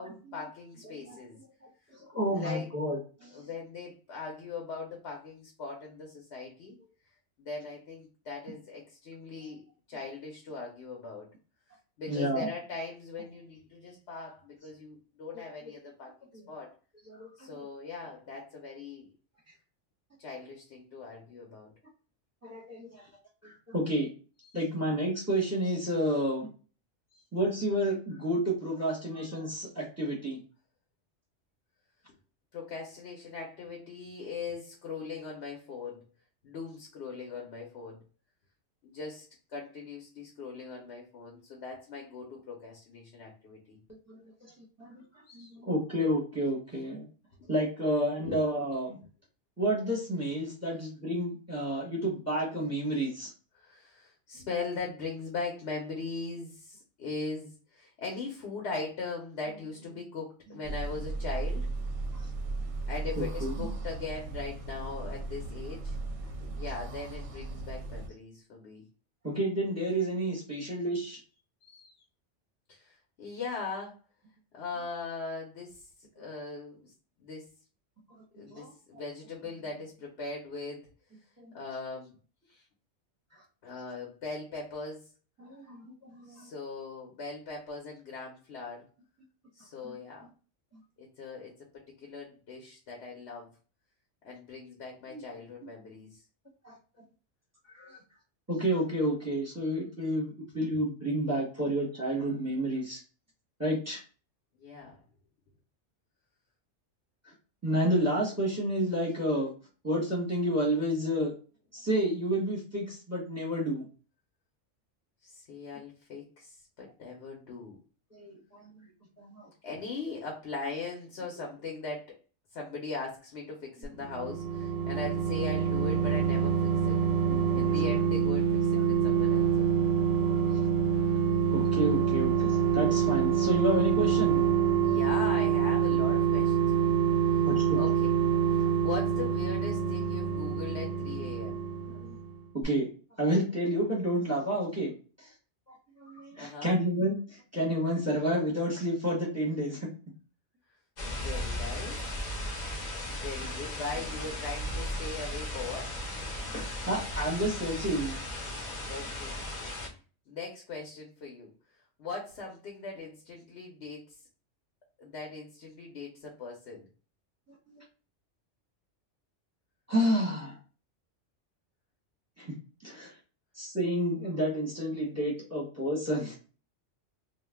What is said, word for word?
parking spaces. Oh my Like God. when they argue about the parking spot in the society, then I think that is extremely childish to argue about. Because there Yeah. are times when you need to just park because you don't have any other parking spot. So, yeah, that's a very childish thing to argue about. Okay. Like my next question is, uh, what's your go-to procrastinations activity? Procrastination activity is scrolling on my phone, doom scrolling on my phone, just continuously scrolling on my phone. So that's my go to procrastination activity. Okay, okay, okay. Like, uh, and uh, what the smells that bring uh, you to back uh, memories? Smell that brings back memories is any food item that used to be cooked when I was a child. And if it is cooked Okay. again right now at this age, yeah, then it brings back memories for me. Okay, then there is any special dish? Yeah, uh, this uh, this this vegetable that is prepared with um, uh, bell peppers. So bell peppers and gram flour. So yeah, it's a it's a particular dish that I love and brings back my childhood memories. Okay, okay, okay. So it will, it will you bring back for your childhood memories, right? Yeah. And the last question is like, uh, what's something you always uh, say you will be fixed but never do? Say I'll fix but never do. Any appliance or something that somebody asks me to fix in the house and I'll say I'll do it but I never fix it. In the end they go and fix it with someone else only. Okay, okay, okay. That's fine. So you have any question? Yeah, I have a lot of questions for you. Okay. Okay. What's the weirdest thing you've googled at three a m? Okay, I will tell you, but don't laugh. Ah, okay. Uh-huh. Can human can human survive without sleep for the ten days? Very nice. Very good. Why you were trying to stay awake or what? Ah, I'm just searching. Okay. Next question for you. What's something that instantly dates that instantly dates a person? Saying that instantly date a person.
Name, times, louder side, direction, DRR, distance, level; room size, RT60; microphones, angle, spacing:
voice 1, 0.0-1.4 2.3-2.7 3.3-6.8 7.4-11.3 12.0-16.2 16.5-16.7 17.4-19.1 20.2-21.7 24.4-24.6 27.1-27.2 32.5-36.0 36.4-38.0 38.8-43.8 45.3-45.5 48.2-48.4 53.5-61.7 62.9-65.9 66.5-68.8 70.5-70.7 71.6-72.0 72.7-74.0 74.5-75.9 76.2-76.9 77.2-77.5 78.3-80.9 81.5-82.1 82.5-82.6 83.6-85.1 86.3-88.9 89.5-90.3 91.0-93.5 94.2-96.2 99.6-99.7 104.6-105.0 115.2-117.8 119.6-122.2 122.5-127.0 127.5-129.9 134.8-137.0 137.3-137.4 137.7-138.1 138.5-141.6 146.4-146.8 151.0-152.0 153.1-156.0 158.9-159.4 159.8-160.0 160.3-161.5 162.0-164.0 165.0-166.9, left 4 dB, 70° left, -1 dB, 0.9 m, -40 dB
voice 2, 2.1-3.4 12.1-12.5 17.1-17.3 22.4-23.0 23.4-24.1 24.5-26.5 27.3-30.4 44.1-44.5 44.8-45.0 45.3-47.0 47.5-49.0 49.6-53.3 63.2-63.7 69.2-71.2 78.4-78.7 81.4-81.5 85.4-86.5 89.8-89.9 95.1-95.2 96.6-96.8 97.7-98.0 98.5-103.0 103.6-104.0 107.6-109.5 109.8-111.3 111.7-113.9 118.1-118.6 119.2-119.5 127.3-127.7 130.3-130.5 131.5-134.4 137.4-137.8 141.9-142.2 142.5-142.9 143.2-144.9 146.0-147.1 147.5-149.9 156.4-158.2 169.9-170.6 172.4-172.5 172.8-173.1 173.6-176.4, right 1 dB, 15° right, -3 dB, 0.8 m, -30 dB
sound 1, 60.6-68.1, right 3 dB, 90° right, 0.9 m, -36 dB
sound 2, 123.8-142.3 142.6-142.7, right 8 dB, 60° right, 0.7 m, -26 dB
sound 3, 151.0-159.9, left 1 dB, 50° left, 0.6 m, -36 dB
2.4 x 2.2 x 3.3 m, 0.36 s
omnidirectional pair, 1.2 m